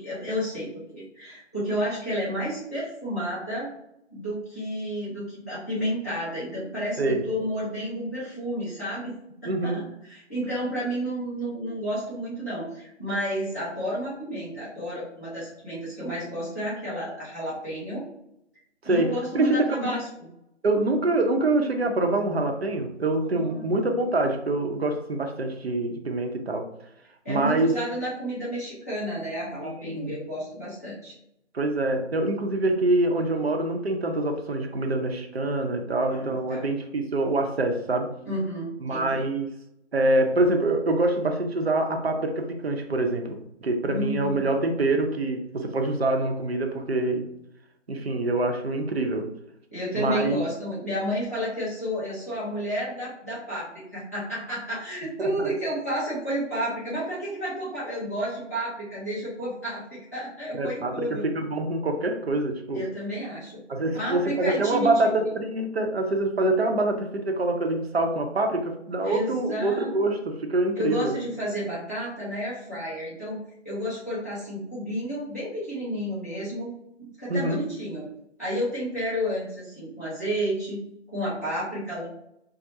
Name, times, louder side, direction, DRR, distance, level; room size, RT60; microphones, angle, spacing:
voice 1, 0.0-3.7 4.1-9.2 9.4-9.8 10.1-18.1 18.8-20.3 23.3-23.7 27.2-31.1 36.1-36.6 38.2-39.2 43.9-44.4 49.7-61.3 62.7-63.6 63.9-65.2 69.0-69.9 70.8-76.7 77.0-78.1 78.4-80.8 81.1-82.1, equal, 15° left, -12 dB, 0.8 m, -31 dB
voice 2, 9.4-9.8 18.8-20.0 20.6-26.7 27.3-27.7 29.6-30.2 31.5-38.1 38.8-39.5 39.9-43.4 43.6-47.3 47.9-49.3 49.9-50.4 55.2-55.5 60.5-62.9 63.7-71.1 77.3-77.6, right 2 dB, 60° right, 4 dB, 0.7 m, -25 dB
4.7 x 2.0 x 2.6 m, 0.80 s
figure-of-eight pair, 170°, 36 cm